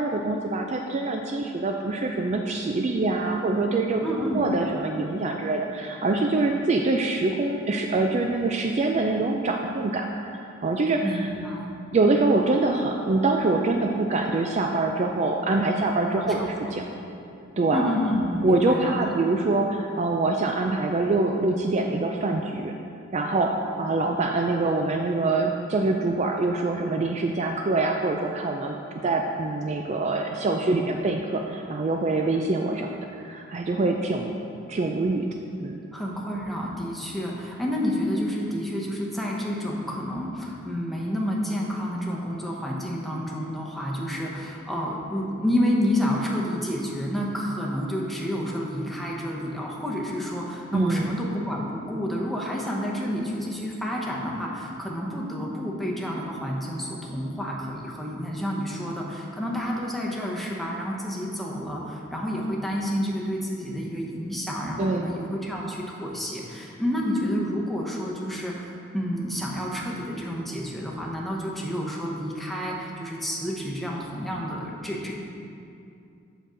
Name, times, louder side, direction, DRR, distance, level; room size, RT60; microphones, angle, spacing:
voice 1, 0.0-11.3 11.9-16.9 17.6-17.9 18.4-22.7 23.1-23.5 23.8-34.4 34.7-35.3 35.6-35.8 50.7-51.2 64.8-65.1, right 2 dB, 35° right, 2 dB, 0.3 m, -25 dB
voice 2, 4.0-4.4 11.0-11.8 16.1-16.7 17.7-19.0 35.9-75.1, equal, ahead, -3 dB, 0.9 m, -29 dB
7.8 x 6.3 x 3.9 m, 2.6 s
head